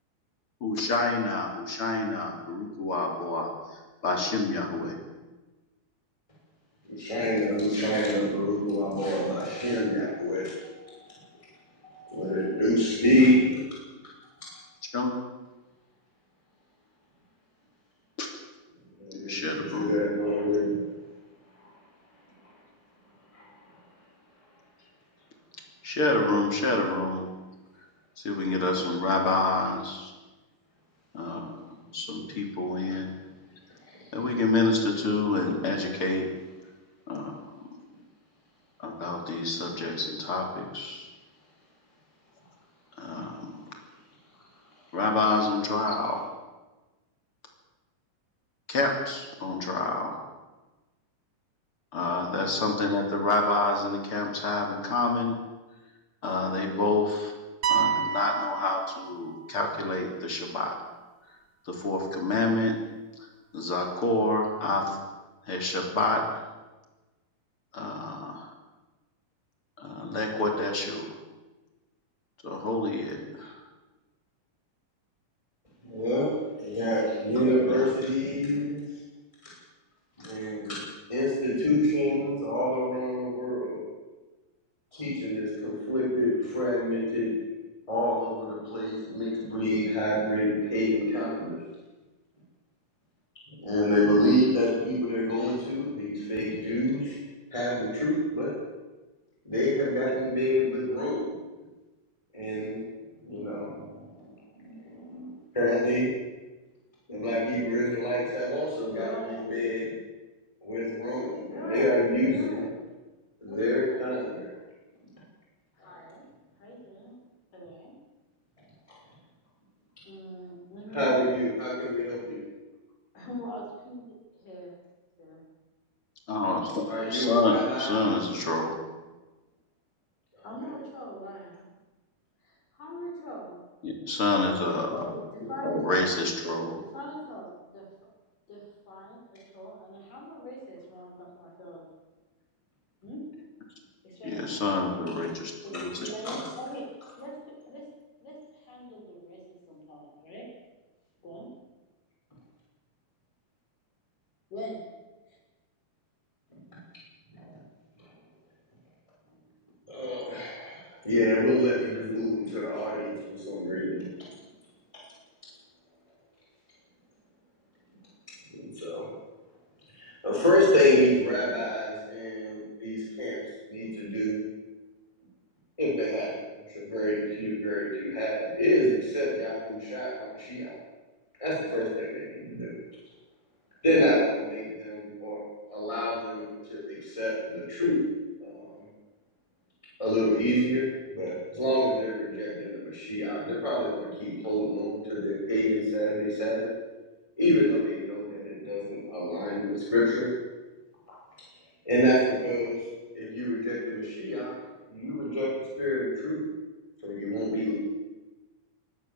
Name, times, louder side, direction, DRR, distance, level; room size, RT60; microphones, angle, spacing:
voice 1, 0.6-5.0 14.9-15.2 18.2-18.3 19.1-20.0 25.8-27.3 28.2-30.1 31.1-31.6 31.9-33.1 34.1-36.3 37.1-37.5 38.8-41.1 43.0-43.6 44.9-46.2 48.7-50.2 51.9-55.4 56.2-57.3 57.7-60.8 61.7-62.8 63.5-65.0 65.5-66.2 67.7-68.5 69.8-71.1 72.4-73.6 77.4-77.9 126.3-128.8 133.8-136.8 144.2-146.4, left 2 dB, 40° left, 3 dB, 4.0 m, -28 dB
voice 2, 6.8-11.0 11.8-13.6 18.9-20.9 23.3-23.5 32.9-33.0 33.9-34.0 75.8-76.3 76.6-78.8 80.2-80.8 81.1-83.8 84.9-87.3 87.9-91.6 93.6-97.2 97.5-98.5 99.4-101.3 102.3-102.8 103.2-105.3 105.5-106.1 107.1-109.9 110.6-112.6 113.4-114.5 120.9-122.4 126.9-127.9 130.3-130.4 146.2-146.3 157.3-157.6 159.9-164.0 168.5-169.0 169.9-173.4 173.7-174.4 175.8-180.8 181.4-182.7 183.8-185.4 185.7-188.0 188.4-188.8 190.0-190.8 191.1-196.7 197.4-200.3 201.8-202.8 203.1-204.5 204.9-205.5 205.8-206.4 207.0-207.7, left 1 dB, 10° left, -4 dB, 6.3 m, -27 dB
sound 1, 57.6-59.5, right 7 dB, 75° right, 0.9 m, -28 dB
voice 3, 107.5-107.8 108.9-109.5 111.2-111.9 112.2-112.9 113.5-114.1 115.8-116.3 116.6-117.2 117.5-118.0 120.1-121.1 123.1-124.8 125.2-125.4 127.2-127.3 130.4-131.7 132.4-133.6 135.0-135.1 135.3-136.3 136.9-137.9 138.5-141.8 143.0-143.3 144.0-144.5 145.6-146.9 147.2-147.4 147.7-147.8 148.2-149.4 149.7-150.5 151.2-151.5 154.5-154.9 155.3-155.4, equal, 90° left, -1 dB, 7.9 m, -42 dB
22.0 x 18.0 x 7.3 m, 1.2 s
omnidirectional pair, 3.7 m